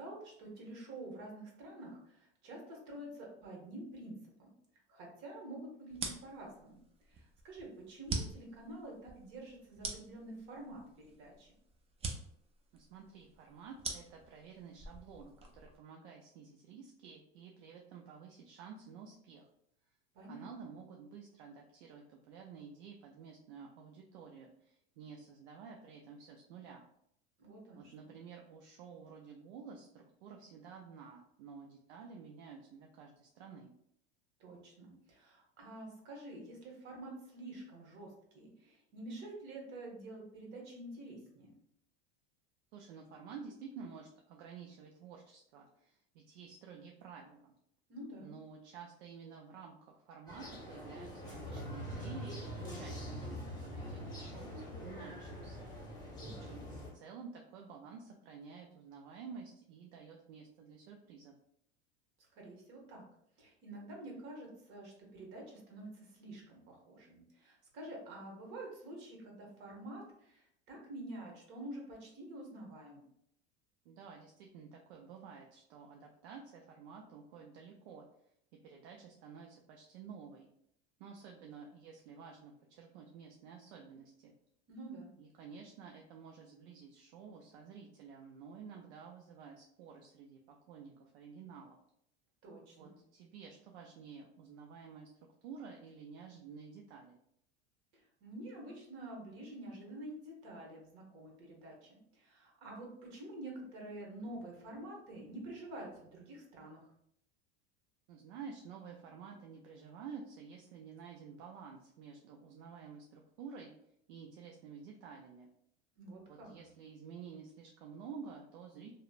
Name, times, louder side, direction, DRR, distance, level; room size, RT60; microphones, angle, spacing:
voice 1, 0.0-4.5 4.9-6.8 7.1-10.8 11.1-11.5 20.1-20.5 27.4-28.1 34.4-41.6 47.9-48.3 56.2-56.7 62.4-63.0 63.4-73.0 84.7-85.1 92.4-93.0 97.9-106.9 116.0-116.5, right 1 dB, 60° right, -1 dB, 1.2 m, -48 dB
sound 1, 5.9-15.8, right 3 dB, 20° right, 0.4 m, -44 dB
voice 2, 12.7-19.5 20.2-26.9 27.7-33.7 42.7-47.5 48.2-55.7 56.4-61.3 73.9-78.1 78.6-80.5 81.0-84.3 85.2-91.8 92.8-95.1 95.4-97.2 108.1-113.7 114.1-115.5 116.3-118.9, right 6 dB, 80° right, 1 dB, 0.5 m, -51 dB
sound 2, 50.3-56.9, equal, 10° left, 0.8 m, -44 dB
3.0 x 2.0 x 2.3 m, 0.73 s
supercardioid pair, 110°, 33 cm